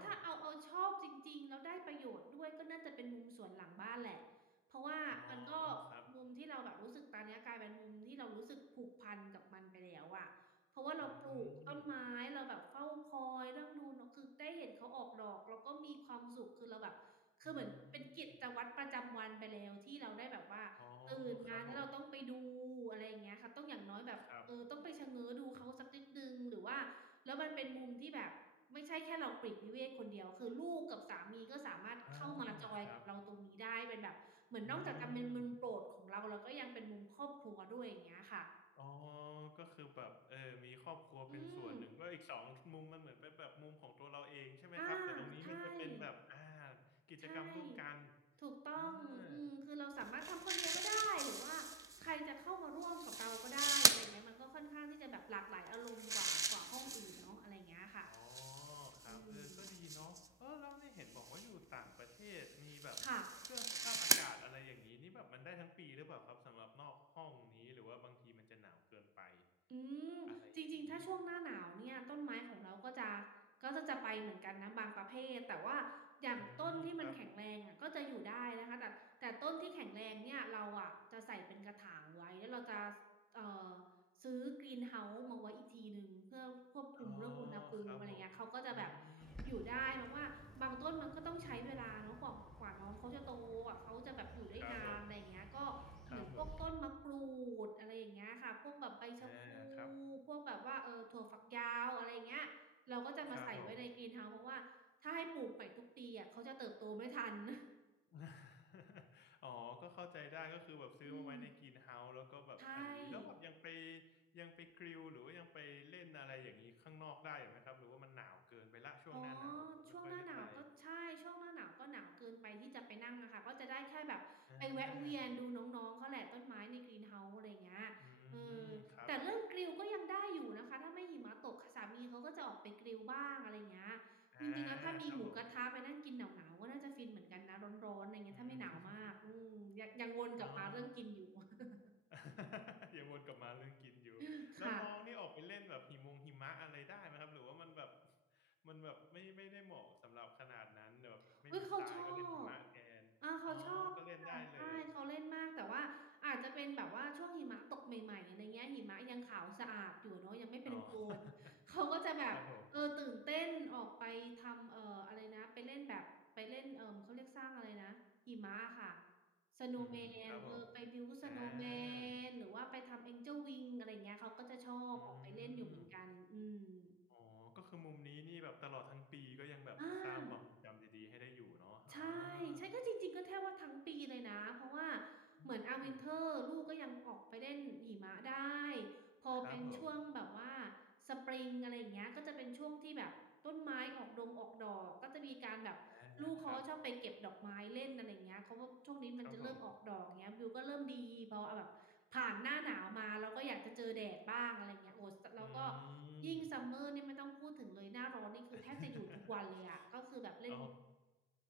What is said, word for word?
ถ้าเอาเอาชอบจริง ๆ แล้วได้ประโยชน์ด้วย ก็น่าจะเป็นมุมสวนหลังบ้านแหละ เพราะว่าอ๋อ มันก็ครับ มุมที่เราแบบรู้สึก ตอนเนี้ยกลายเป็นมุมที่เรารู้สึกผูกพันกับมันไปแล้วอะ เพราะว่าอเืราปลูกต้นไม ม้ เราแบบเฝ้าคอยนั่งดูเนาะ คือได้เห็นเขาออกดอก เราก็มีความสุข คือเราแบบ คอือเหมือนเป็นกิจวัตรประจำวันไปแล้ว ที่เราได้แบบว่าอ๋อ ตื่นมครัาบแล้วเราต้ผม องไปดู อะไรอย่างเงี้ยค่ะ ต้องอย่างน้อยแบบ ครับ เออ ต้องไปชะเง้อดูเขาสักนิดหนึ่ง หรือว่า แล้วมันเป็นมุมที่แบบไม่ใช่แค่เราปลีกวิเวกคนเดียว คือลูกกับสามีก็สามารถอา เข้ามาจอยกับเราครับ ตรงนี้ได้ เป็นแบบ เหมือนอืนอกจากจะเป็นมุมโปรดม ของเรา เราก็ยังเป็นมุมครอบครัวด้วย อย่างเงี้ยค่ะ อ๋อ ก็คือแบบ เออ มีครอบครัวอืเป็นส่วนหนึ่ง ม ก็อีก สอง ท มุมมันเหมือนเป็นแบบมุมของตัวเราเอง ใช่ไหมอา ครับ? แต่ตรงนี้ใชมันจะเป็นแบบ ่ อา กิใจช่ กรรมร่วมกัน ถูกต้ออง ืม า คือเราสามารถทำคนเดียวก็ได้ หรือว่าใครจะเข้ามาร่วมกับเราก็ได้ อะไรอย่างเงี้ย มันก็ค่อนข้างที่จะแบบหลากหลายอารมณ์กว่า กว่าห้องอื่นเนาะ อะไรอย่างเงี้ยค่ะ อ๋อ คอรืับ เออ ก็ม ดีเนาะ เออ แล้วเนี่ยเห็นบอกว่าอยู่ต่างประเทศ มีแบบค่ะ เครื่องฟอกอากาศ อะไรอย่างงี้ นี่แบบมันได้ทั้งปีหรือเปล่าครับ? สำหรับนอกห้องนี้ หรือว่าบางทีมันจะหนาวเกินไป อืม อะไรอย่จางริง งๆ ถ้าี้ ช่วงหน้าหนาวเนี่ย ต้นไม้ของเราก็จะ ก็จะ จะไปเหมือนกันนะบางประเภท แต่ว่าอย่าองืต้นม ที่มันแขครับ ็งแรงอะ ก็จะอยู่ได้นะคะ แต่ แต่ต้นที่แข็งแรงเนี่ย เราอะจะใส่เป็นกระถางไว้ แล้วเราจะ ส เอ่อ ซื้อ Greenhouse มาไว้อีกทีหนึ่ง เพื่อควบคอุ๋อ มเรื่องอุณหภูมิ ครับผม อะไรอย่างเงี้ย เขาก็จอะืแบบอยู่ม ได้ เพราะว่าบางต้นมันก็ต้องใช้เวลาเนาะ กว่า กว่าน้องเขาจะโต กว่าเขาจะแบบอยู่ได้นครับผาน ม อะไรอย่างเงี้ย ก็คเรหัมือนพวกต้บผม นมะกรูด อะไรอย่างเงี้ยค่ะ พวกแบบใบชอา ะพลู ครับ พวกแบบว่า เอ่อ ถั่วฝักยาว อะไรอย่างเงี้ย เราก็จะมคาใส่ไว้ใน รับผม Greenhouse เพราะว่าถ้าให้ปลูกใหม่ทุกปีอะ เขาจะเติบโตไม่ทัน อ๋อ ก็เข้าใจได้ ก็คือแบบซื้ออืมาไว้ใน ม Greenhouse แล้วก็แบใบชอันนี้ แล้วแบบ่ ยังไป ยังไปกริล หรือว่ายังไปเล่น อะไรอย่างงี้ ข้างนอกได้อยู่ไหมครับ? หรือว่ามันหนาวเกินไปแล้ว ช่วอง๋อ หน้าหนาวไมช่่วงหน้ค่อยไาด้ไป หนาวก็ ใช่ ช่วงหน้าหนาวก็หนาวเกินไปที่จะไปนั่งอะค่ะ ก็จะได้แค่แบบอไปแวะเวียนา ดูน้อง ๆ เขาแหละ ต้นไม้ใน Greenhouse อะไรอย่างเงี้ย อืเออ ม ครัแตบ ่เรื่องกริลก็ยังได้อยู่นะคะ ถ้าไม่หิมะตก ค สามีเขาก็จะออกไปกริลบ้าง อะไรอย่างเงี้ย อา จริง ๆ แล้วถ้ามีหมูกระครับผม ทะไปนั่งกินหนาว ๆ ก็น่าจะฟินเหมือนกันนะ ร้อน ๆ อะไรอย่างเงอี้ืย ถ้าไม่หนาวมาก อืม ยัง ยังวนกลอ๋อ ับมาเรื่องกินอยู่ ยังวนกลับมาเรื่องกินอยู่ แลค้ว่น้องะ นี่ออกไปเล่นแบบหิมงหิมะอะไรได้ไหมครับ? หรือว่ามันแบบ มันแบบไม่ ไม่ได้เหมาะสำหรับขนาดนั้น แบบไม่อุ๊ย เขาชอมีทราย ก็เล่นหิบ มะแทน อา เขอ๋อ าชอบก็เล่นคได้่ะ ใช่ เลย เขาเล่นมาก แต่ว่าอาจจะเป็นแบบว่าช่วงหิมะตกใหม่ ๆ อะไรเงี้ย หิมะยังขาวสะอาดอยู่เนาะ ยังไม่เปอ็๋นอ โคลน เขาก็จะแบครับ บผม เออ ตื่นเต้นออกไปทำ เอ่อ อะไรนะ ไปเล่นแบบ ไปเล่น เอ่อ เขาเรียกสร้างอะไรนะ หิมะอะค่ะ อืม คSnowman รับเออ ผม ไป build อา Snowman หรือว่าไปทำ Angel Wing อะไรอย่างเงี้ย เขาก็จะชออืบออกไปเล่นอยู่เหมือนม กัน อืม อ๋อ ก็คือมุมนี้นี่แบบตลอดทั้งปี ก็ยังแบบอสร้างความา ทรงจำดี ๆ ให้ได้อยู่เนาะ ใอช่ ใช่ า ก็จริง ๆ ก็แทบว่าทั้งปีเลยนะ เพราะว่าอืเหมือน อา วินเตอม ร์ ลูกก็ยังออกไปเล่นหิมะได้ พอครเปั็นช่วงบผม แบบว่า สปริง อะไรอย่างเงี้ย ก็จะเป็นช่วงที่แบบต้นไม้ออกดงออกดอก ก็จะมีการแบบ อา ลูกเขคาก็ชอบรับ ไปเก็บดอกไม้เล่น อะไรอย่างเงี้ย เขาก็ ช่วงนี้มคันจะเริ่มอรับผม อกดอก อย่างเงี้ย วิวก็เริ่มดี พออะแบบผ่านหน้าหนาวมา เราก็อยากจะเจอแดดบ้าง อะไรอย่างเงี้ย โอ้ ส แอลื้วก็ยิ่ง ม Summer นี่ไม่ต้องพูดถึงเลย หน้าร้อนนี่คือแทบจะอยู่ทุกวันเลยอะ ก็คือแบบเล่น อ๋อ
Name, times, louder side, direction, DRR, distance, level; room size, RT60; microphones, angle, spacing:
voice 1, 0.0-4.2 4.7-5.8 6.1-10.3 10.7-16.9 17.4-20.7 21.1-24.2 24.5-28.3 28.7-38.5 41.3-41.8 44.8-46.0 47.2-47.8 48.4-51.6 52.0-58.1 59.1-59.6 63.0-63.2 69.7-70.3 70.5-73.2 73.6-82.9 83.3-83.8 84.2-102.5 102.9-104.6 105.0-105.7 106.0-107.6 111.0-111.5 112.6-113.3 119.1-128.8 129.1-141.7 144.2-144.8 151.5-152.5 153.2-153.9 154.2-161.2 161.7-162.4 162.7-166.0 166.4-168.0 168.3-169.0 169.6-176.9 179.8-180.3 181.9-190.7 191.1-193.1 193.4-195.8 196.2-205.7 206.2-210.7, right 5 dB, 50° right, 7 dB, 0.8 m, -47 dB
voice 2, 5.1-6.0 11.0-11.9 17.4-18.4 20.8-21.9 24.2-24.5 32.0-33.0 34.6-35.5 38.8-48.2 48.8-49.4 58.0-63.0 63.5-69.4 70.3-71.0 76.4-77.1 87.0-88.3 88.7-89.5 94.5-95.1 96.1-96.5 99.2-99.9 103.3-103.8 108.1-120.6 124.5-125.2 128.0-129.1 134.3-135.4 138.3-139.3 140.4-140.9 142.1-153.1 153.5-154.8 160.7-161.7 162.3-162.6 169.8-170.6 171.2-172.1 174.9-175.9 177.1-182.7 185.4-185.5 185.8-186.0 189.4-189.9 195.8-196.6 199.2-199.6 205.4-206.4 208.5-209.4 210.5-210.7, left 7 dB, 60° left, 9 dB, 0.7 m, -55 dB
sound 1, 50.0-52.0 52.8-54.0 55.7-57.3 58.1-60.3 61.1-61.5 62.3-64.3, right 4 dB, 15° right, 0.4 m, -40 dB
Bird, 89.2-96.7, equal, ahead, 0.8 m, -56 dB
8.4 x 7.5 x 2.6 m, 1.1 s
cardioid pair, 90°, 20 cm